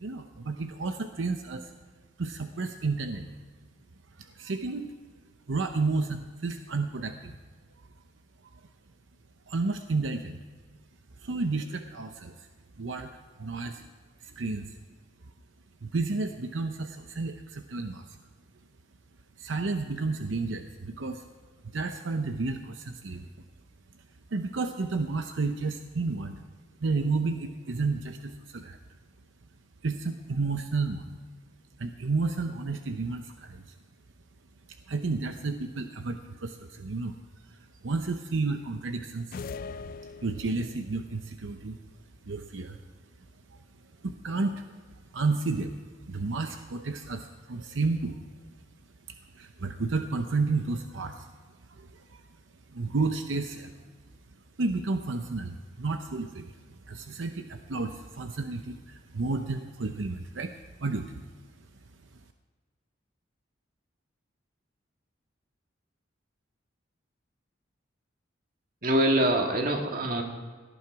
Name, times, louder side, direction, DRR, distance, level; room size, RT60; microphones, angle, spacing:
voice 1, 0.0-1.7 2.2-3.3 4.2-4.9 5.5-7.3 9.5-10.4 11.2-12.3 12.8-13.8 14.2-14.8 15.8-18.1 19.4-21.2 21.7-23.3 24.3-26.4 26.8-28.8 29.8-31.1 31.8-33.6 34.9-37.1 37.5-37.6 37.8-39.4 40.2-41.8 42.2-42.8 44.0-44.6 45.1-48.2 49.3-51.3 51.7-52.2 52.7-53.7 54.6-56.5 56.9-60.5 60.8-61.2, right 3 dB, 85° right, 7 dB, 0.7 m, -31 dB
sound 1, 39.3-40.9, left 4 dB, 50° left, 0.3 m, -40 dB
voice 2, 68.8-70.2, right 1 dB, 50° right, 2 dB, 2.0 m, -24 dB
17.5 x 10.5 x 4.8 m, 1.5 s
head